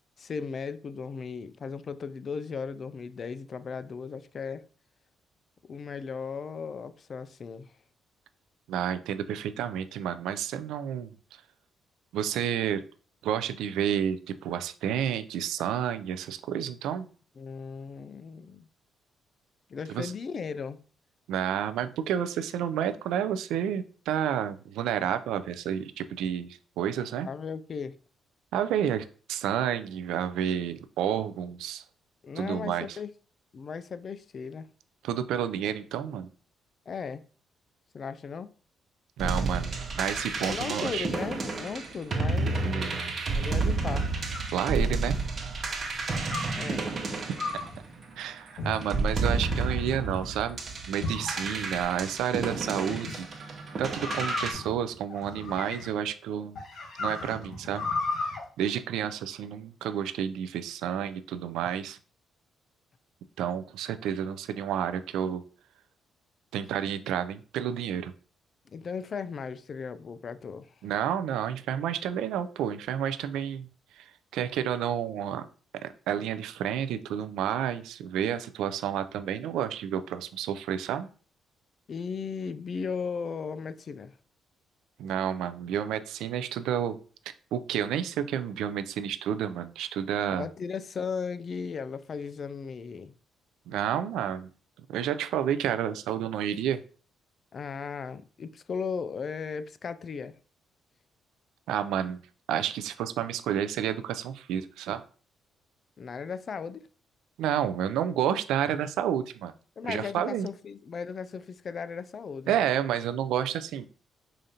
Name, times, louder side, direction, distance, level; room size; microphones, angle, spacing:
voice 1, 0.2-4.6 5.7-7.7 17.4-18.7 19.7-20.8 27.2-28.0 32.2-33.1 33.5-34.7 36.9-37.2 37.9-38.5 40.4-42.8 43.3-44.1 46.5-46.9 68.7-70.7 81.9-84.1 90.3-93.1 97.5-100.3 106.0-106.9 109.8-112.6, left 5 dB, 45° left, 0.3 m, -36 dB
voice 2, 8.7-11.1 12.1-12.8 13.2-17.1 19.9-20.1 21.3-27.3 28.5-31.8 32.4-32.9 35.0-36.3 39.2-41.1 42.6-43.1 44.5-45.2 48.2-50.6 50.9-53.3 53.8-56.6 57.0-57.9 58.6-62.0 63.4-65.4 66.5-68.1 70.8-73.7 74.0-74.1 74.3-75.4 75.8-81.1 85.0-87.0 87.5-90.5 93.7-94.5 94.9-96.8 101.7-102.2 102.5-105.0 107.4-109.5 109.9-110.5 112.5-113.8, right 9 dB, 85° right, 0.3 m, -30 dB
sound 1, 39.2-48.2 48.8-54.5, right 3 dB, 45° right, 0.7 m, -31 dB
sound 2, 43.5-45.3 46.3-46.6 47.3-47.8 48.6-49.1 49.7-50.3 51.0-51.8 52.9-53.2 54.0-56.1 56.5-58.4, left 3 dB, 65° left, 1.6 m, -35 dB
4.9 x 2.5 x 2.8 m
cardioid pair, 90°, 0 cm